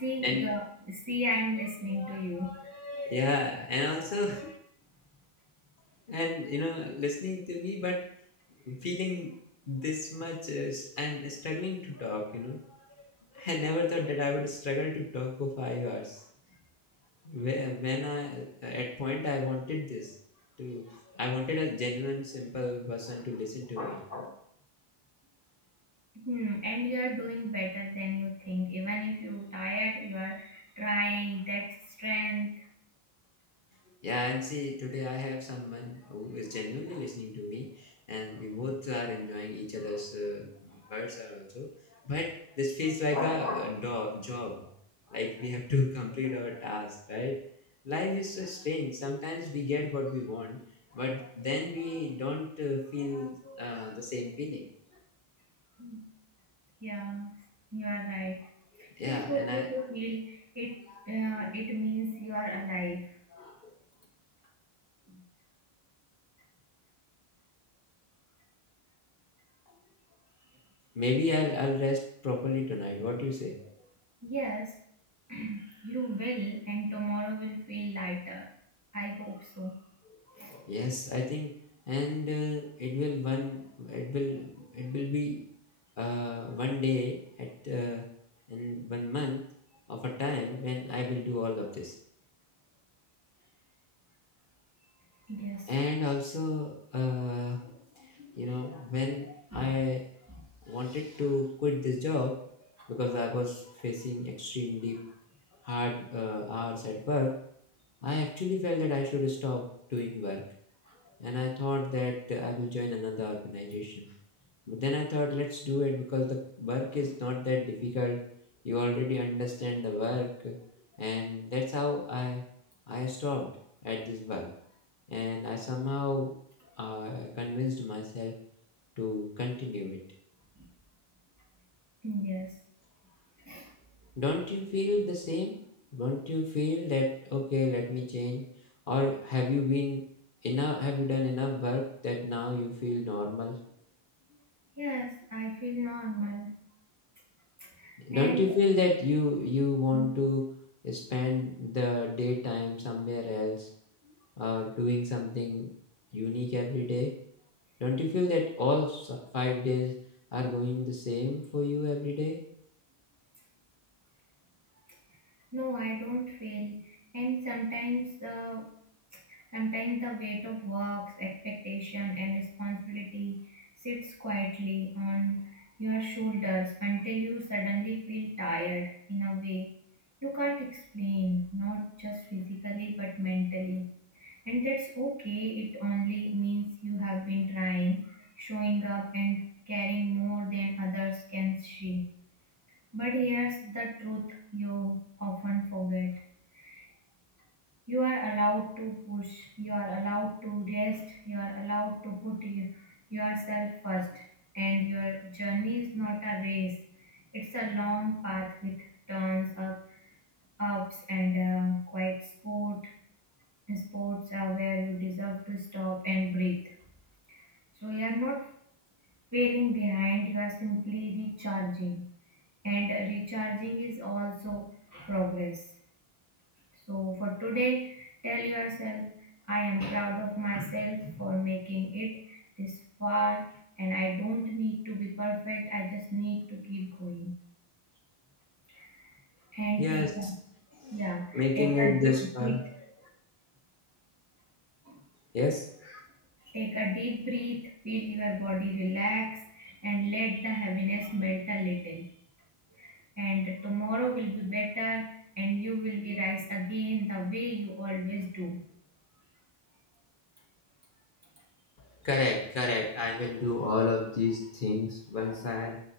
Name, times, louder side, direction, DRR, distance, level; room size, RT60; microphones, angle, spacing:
voice 1, 0.0-2.5 26.2-32.5 34.9-35.0 55.8-56.0 56.8-57.3 57.7-58.4 58.8-60.8 61.1-63.1 74.2-74.7 75.3-78.5 78.9-79.7 80.4-80.5 95.3-95.7 98.5-98.6 99.5-99.7 110.9-111.0 130.6-130.7 132.0-132.5 133.5-133.7 144.8-146.5 147.8-148.5 149.9-150.1 165.5-168.7 169.3-179.7 180.2-183.9 184.2-192.1 192.9-196.2 196.5-196.9 197.9-204.2 204.5-206.8 207.3-208.7 209.1-209.8 210.6-212.8 213.7-216.6 217.3-217.4 217.8-218.5 219.3-222.1 222.6-224.7 224.9-225.6 226.9-229.1 229.5-233.5 233.8-237.3 238.7-239.0 239.5-240.3 240.9-242.6 244.9-245.0 246.5-252.1 252.8-258.6, equal, 15° right, -5 dB, 1.7 m, -33 dB
voice 2, 1.9-4.6 6.1-8.0 8.7-9.3 9.7-12.6 12.9-13.1 13.3-16.2 17.2-20.1 20.6-24.3 34.0-40.5 40.8-44.7 45.1-47.4 47.8-50.6 50.9-54.7 59.0-59.7 62.5-62.6 63.3-63.6 71.0-73.6 80.3-81.5 81.9-85.4 86.0-88.0 88.5-89.4 89.9-91.9 95.7-100.0 100.6-102.4 102.9-105.0 105.6-107.3 108.0-110.4 111.2-114.1 114.7-118.2 118.6-120.5 121.0-122.4 122.9-123.5 123.8-124.5 125.1-126.3 126.8-128.3 129.0-130.0 134.2-135.6 135.9-138.5 138.9-140.0 140.4-143.6 148.0-150.5 150.8-153.7 154.4-155.7 156.1-157.1 157.8-159.9 160.3-162.4 239.8-240.3 240.8-242.7 245.3-246.0 262.0-265.8, left 3 dB, 55° left, 1 dB, 1.0 m, -32 dB
6.6 x 6.6 x 2.7 m, 0.67 s
omnidirectional pair, 1.1 m